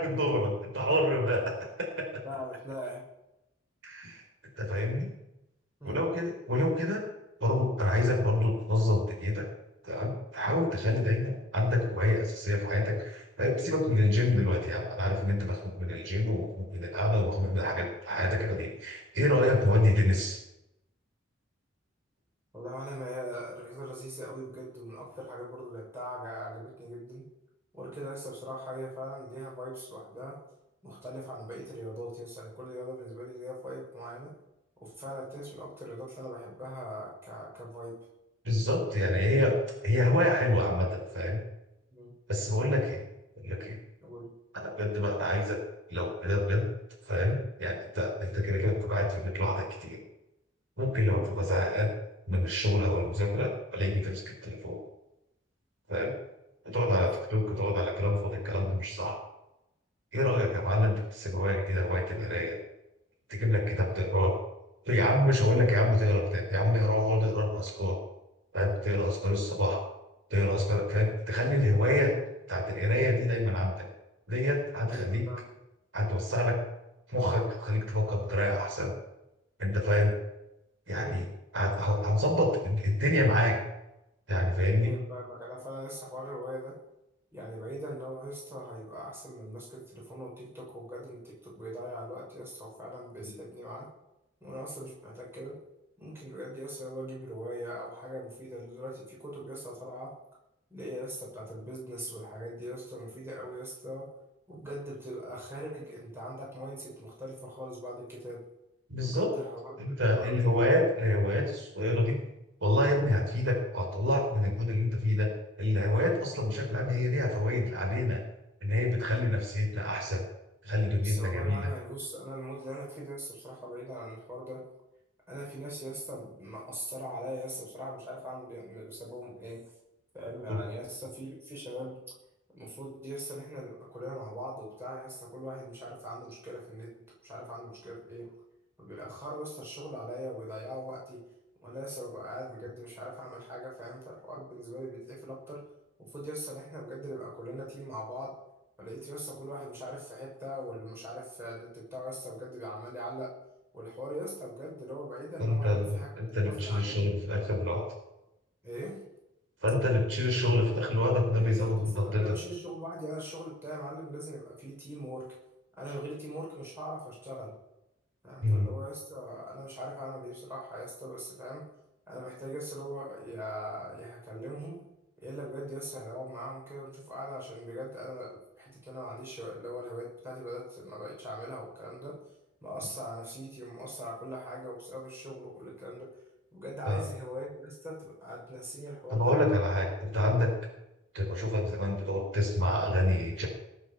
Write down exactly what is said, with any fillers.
دور انت حر بقى. لا مش لاعب. انت فاهمني؟ ولو كده ولو كده برضه انا عايزك برضه تنظم دنيتك، تمام؟ تحاول تخلي دايما عندك هوايه اساسيه في حياتك. طيب سيبك من الجيم دلوقتي يا عم، انا عارف ان انت مخنوق من الجيم ومخنوق من القعده ومخنوق من الحاجات في حياتك كده دي. ايه رايك نودي تنس؟ والله انا ما رياضه لذيذه قوي بجد، ومن اكتر الحاجات برضه اللي لعبتها عج- عجبتني جدا. وغير كده لسه بصراحه هي فعلا ليها فايبس لوحدها مختلف عن بقيه الرياضات. يس يعني كل رياضه بالنسبه لي ليها فايب معينه، وفعلا التنس من اكتر الرياضات اللي انا بحبها ك كفايب. بالظبط، يعني هي هي هوايه حلوه عامه، فاهم؟ مم. بس بقول لك ايه بقول لك ايه أقول. انا بجد بقى انا عايزك لو كده بجد، فاهم؟ يعني انت انت كده كده بتبقى قاعد في البيت لوحدك كتير، ممكن لما تبقى زهقان من الشغل او المذاكره تلاقيك بتمسك التليفون، فاهم؟ بتقعد على تيك توك، تقعد على كلام فاضي، الكلام ده مش صح. ايه رايك يا معلم تكتسب هوايه جديده، هوايه القرايه؟ تجيب لك كتاب تقراه. يا عم مش هقول لك يا عم تقرا كتاب، يا عم اقرا، اقعد اقرا الاذكار، فاهم؟ تقرا اذكار الصباح، تقرا اذكار، فاهم؟ تخلي الهوايه بتاعت القرايه دي دايما عندك، ديت ايوه هتخليك، فاهم. هتوسع لك مخك، هتخليك تفكر بطريقه احسن. انت فاهم؟ مم. يعني هت- هتظبط الدنيا معاك، يعني فاهمني؟ ايوه فاهمك. انا فعلا لسه حوار الروايه ده، يعني بعيدا ان هو يا اسطى هيبقى احسن من ماسك التليفون والتيك توك، وبجد ان التيك توك بيضيع الوقت يا اسطى وفعلا بيسحبني معاه، وانا اصلا مش محتاج كده. ممكن بجد يا اسطى لو اجيب روايه او حاجه مفيده. دلوقتي في كتب يا اسطى طالعه اللي هي يا اسطى بتاعت البيزنس والحاجات دي يا اسطى مفيده قوي يا اسطى، وبجد بتبقى خارج، انت عندك مايند سيت مختلفه خالص بعد الكتاب. فبجد بالظبط. الحوار ده انت حلو قوي. الهوايات الهوايات الصغيره دي والله يا ابني هتفيدك وهتطلعك من المود اللي انت فيه ده. الهوايات اصلا بشكل عام هي ليها فوائد علينا، ان هي بتخلي نفسيتنا احسن، تخلي بس دنيتنا والله جميله. يعني بص، انا المود اللي انا فيه ده لسه بصراحه بعيد عن الحوار ده. انا في ناس يا اسطى مأثرة عليا يا اسطى بصراحة، مش عارف اعمل بي- بسببهم ايه. فاهم يعني يا اسطى في في شباب المفروض يا اسطى ان احنا نبقى كلنا مع بعض وبتاع، يا اسطى كل واحد مش عارف عنده مشكلة في النت، مش عارف عنده مشكلة في ايه، وبيأخروا يا اسطى الشغل عليا وبيضيعوا وقتي، وانا لسه ببقى قاعد بجد مش عارف اعمل حاجة. فاهم؟ فالحوار بالنسبة لي بيتقفل اكتر. المفروض يا اسطى ان احنا بجد نبقى كلنا تيم مع بعض. فلقيت يا اسطى كل واحد مش عارف في حتة، واللي مش عارف النت بتاعه يا اسطى بجد عمال يعلق. والحوار يا اسطى بجد اللي هو بعيدا ان هو فانت يعني في حاجات انت اللي بتضاف بتشيل للعمل. الشغل في الاخر لوحدك، ايه. فانت اللي بتشيل الشغل في الاخر لوحدك، وده بيزود بالظبط. من فانا ضغطتك. بشيل الشغل لوحدي. انا الشغل بتاعي يا معلم لازم يبقى فيه تيم وورك. انا من غير تيم وورك مش هعرف اشتغل. فاهم؟ فاللي مم. هو يا اسطى انا مش عارف اعمل ايه بصراحه يا اسطى، بس فاهم انا محتاج يا اسطى اللي هو يا يا هكلمهم، يا الا بجد يا اسطى هنقعد معاهم كده ونشوف قعده. عشان بجد انا حته إن انا ما عنديش اللي هو الهوايات بتاعتي، بدات ما بقتش اعملها والكلام ده، مأثر على نفسيتي ومأثر على كل حاجه، وبسبب الشغل وكل الكلام ده. بجد عايز هوايات يا اسطى تبقى تنسيني الحوار طب اقول ده. لك على حاجه، انت عندك، تبقى اشوفك زمان بتقعد تسمع اغاني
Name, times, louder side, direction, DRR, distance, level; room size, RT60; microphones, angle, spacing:
voice 1, 0.0-2.2 3.8-4.2 4.6-5.1 5.8-7.0 7.4-9.5 9.8-20.4 38.4-39.6 39.8-41.4 42.3-43.0 43.4-43.8 44.5-45.6 45.9-46.7 47.1-50.0 50.8-51.9 52.3-54.8 55.9-56.1 56.6-59.2 60.1-62.6 63.3-64.4 64.8-68.0 68.5-69.8 70.3-72.2 72.5-73.9 74.3-75.2 75.9-76.6 77.1-78.9 79.6-80.1 80.9-81.3 81.5-83.6 84.3-84.9 93.2-93.3 108.9-109.3 109.8-112.2 112.6-115.3 115.6-118.2 118.6-120.2 120.6-121.7 130.5-130.6 155.4-157.9 159.6-162.2 168.4-168.7 186.8-187.0 189.1-190.5 191.1-193.5, left 1 dB, 75° right, 2 dB, 4.4 m, -27 dB
voice 2, 2.2-3.1 5.8-6.0 22.5-27.3 27.7-30.4 30.8-34.3 34.8-38.0 41.9-42.1 44.0-44.3 51.1-51.4 57.0-57.2 60.3-60.5 74.9-75.5 81.0-81.3 84.8-86.8 87.3-93.9 94.4-95.6 96.0-100.2 100.7-104.1 104.5-108.4 109.0-110.5 121.0-124.7 125.3-129.6 130.1-132.0 132.5-136.9 137.2-138.3 138.8-141.3 141.6-145.7 146.0-148.3 148.8-153.3 153.7-156.2 156.4-157.1 158.6-159.0 161.3-165.3 165.8-167.5 168.2-171.6 172.1-174.8 175.2-182.2 182.6-186.1 186.5-189.4, equal, 15° right, -4 dB, 6.7 m, -41 dB
20.5 x 8.2 x 7.3 m, 0.87 s
head